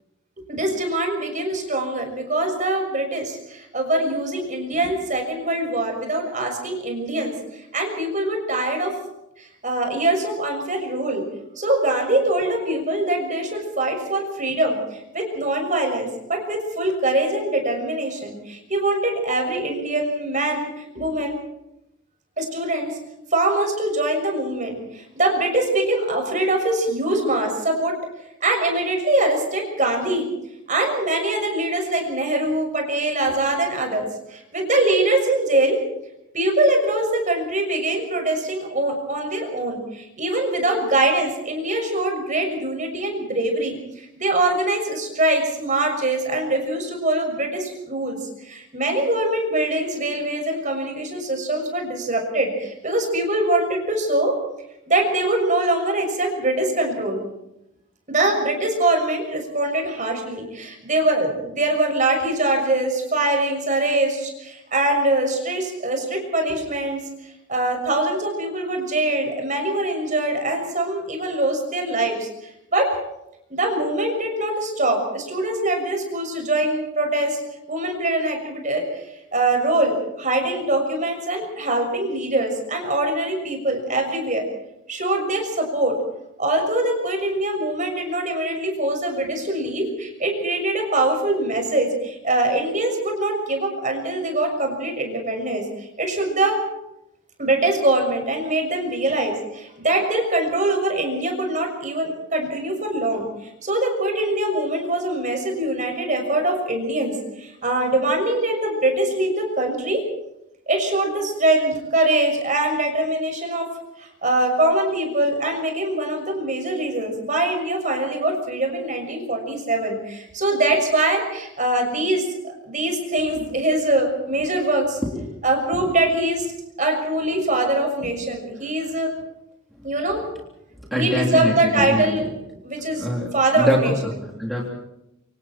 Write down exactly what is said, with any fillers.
This demand became stronger because the British uh, were using India in Second World War without asking Indians, and people were tired of uh, years of unfair rule. So Gandhi told the people that they should fight for freedom with non-violence, but with full courage and determination. He wanted every Indian man, woman, students, farmers to join the movement. The British became afraid of his huge mass support and immediately arrested Gandhi and many other leaders like Nehru, Patel, Azad, and others. With the leaders in jail, people across the country began protesting on, on their own. Even without guidance, India showed great unity and bravery. They organized strikes, marches, and refused to follow British rules. Many government buildings, railways, and communication systems were disrupted because people wanted to show that they would no longer accept British control. The British government responded harshly. They were, there were lathi charges, firings, arrests, and uh, strict, uh, strict punishments. Uh, thousands of people were jailed, many were injured, and some even lost their lives. But the movement did not stop. Students left their schools to join protests. Women played an active uh, role, hiding documents and helping leaders and ordinary people everywhere showed their support. Although the Quit India movement did not immediately force the British to leave, it created a powerful message. Uh, Indians would not give up until they got complete independence. It shook the British government and made them realize that their control over India could not even continue for long. So the Quit India movement was a massive united effort of Indians, uh, demanding that the British leave the country. It showed the strength, courage, and determination of uh, common people and became one of the major reasons why India finally got freedom in nineteen forty-seven. So that's why uh, these these things, his uh, major works, uh, prove that he is a truly father of nation. He is, uh, you know, Uh, he deserved the definitely, title definitely. which is Uh, father the, of nation. the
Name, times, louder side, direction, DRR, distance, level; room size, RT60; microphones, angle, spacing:
voice 1, 0.5-8.9 9.4-11.2 11.6-21.4 22.4-23.0 23.3-28.0 28.4-30.3 30.7-35.8 36.3-54.3 54.9-57.2 58.1-73.0 73.5-77.4 77.7-84.4 84.9-86.0 86.4-96.6 97.4-110.0 110.7-113.7 114.0-125.0 125.4-126.5 126.8-129.1 129.8-130.2 130.9-132.2 132.6-133.9, right 1 dB, 35° right, 3 dB, 6.4 m, -23 dB
voice 2, 130.9-132.3 133.0-134.7, equal, ahead, -2 dB, 3.5 m, -24 dB
27.5 x 26.0 x 4.5 m, 0.85 s
head